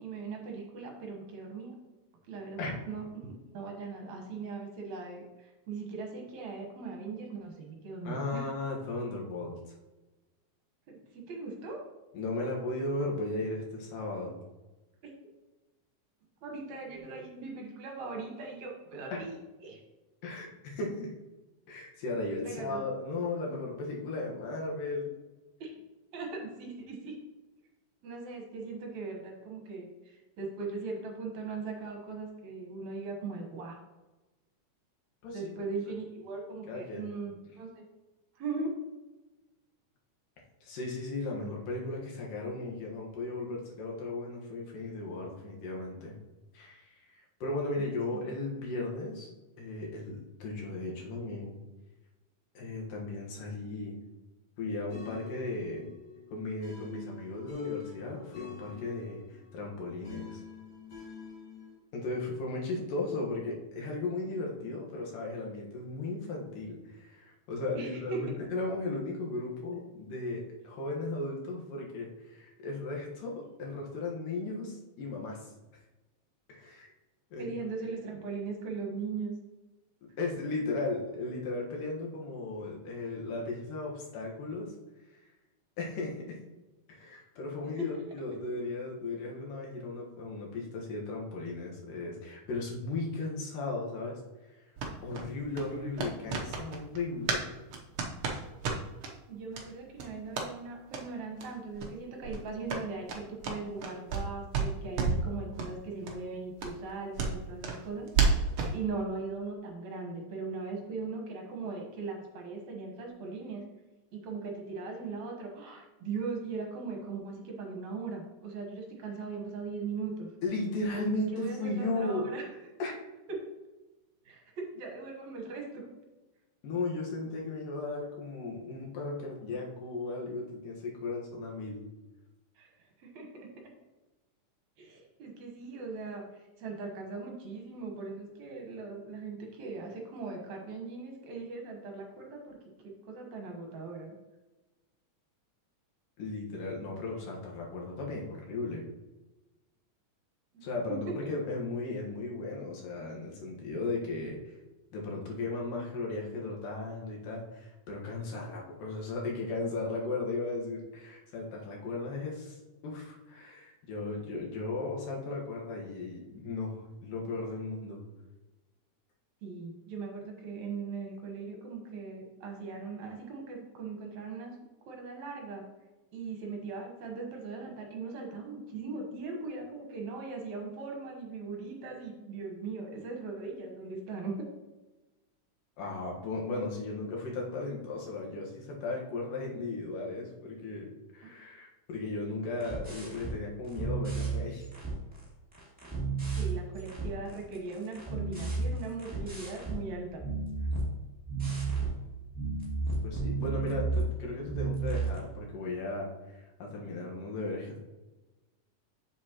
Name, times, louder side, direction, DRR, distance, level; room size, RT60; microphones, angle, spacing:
voice 1, 0.0-1.8 2.3-8.5 10.9-11.8 15.0-15.1 16.4-19.8 22.4-22.9 25.6-25.7 26.1-27.2 28.0-33.8 35.3-37.9 38.4-38.7 41.4-41.5 48.1-48.3 62.7-62.8 67.7-68.4 77.4-79.3 87.6-87.9 95.5-96.4 99.3-108.1 108.7-113.6 114.1-120.3 120.9-122.5 123.3-123.5 124.3-125.9 132.6-132.7 133.0-133.5 134.8-142.6 142.8-144.1 150.5-151.3 169.4-174.6 174.9-175.6 176.1-184.5 196.3-200.2 203.8-203.9, right 4 dB, 65° right, 1 dB, 2.4 m, -39 dB
voice 2, 8.0-9.6 12.1-14.4 19.1-19.2 20.2-21.1 21.7-25.1 35.2-35.5 36.7-37.0 40.6-46.1 46.5-49.3 49.6-51.6 52.5-53.9 54.6-55.9 56.3-60.4 61.9-75.4 76.5-76.9 77.3-77.5 80.2-84.7 85.8-86.4 86.9-94.2 94.5-94.6 95.0-97.4 120.4-122.3 122.8-123.0 126.6-131.8 146.2-148.8 150.6-154.6 154.9-162.6 162.8-168.0 185.8-194.7 203.0-207.8, left 2 dB, 90° left, -1 dB, 3.1 m, -36 dB
sound 1, 54.9-61.8, left 6 dB, 55° left, 3.4 m, -46 dB
sound 2, 94.8-97.5 97.7-99.1 99.5-99.7 99.9-100.5 100.9-101.0 101.4-101.5 101.7-101.9 102.2-104.3 104.5-105.3 105.6-105.7 106.0-106.1 106.6-108.8, right 5 dB, 80° right, 1.1 m, -31 dB
sound 3, 192.6-193.4 193.6-195.2 195.5-199.8 200.2-200.9 201.3-201.9 202.3-204.1 204.5-205.2, right 4 dB, 5° right, 1.9 m, -32 dB
7.4 x 7.3 x 2.9 m, 1.1 s
omnidirectional pair, 3.7 m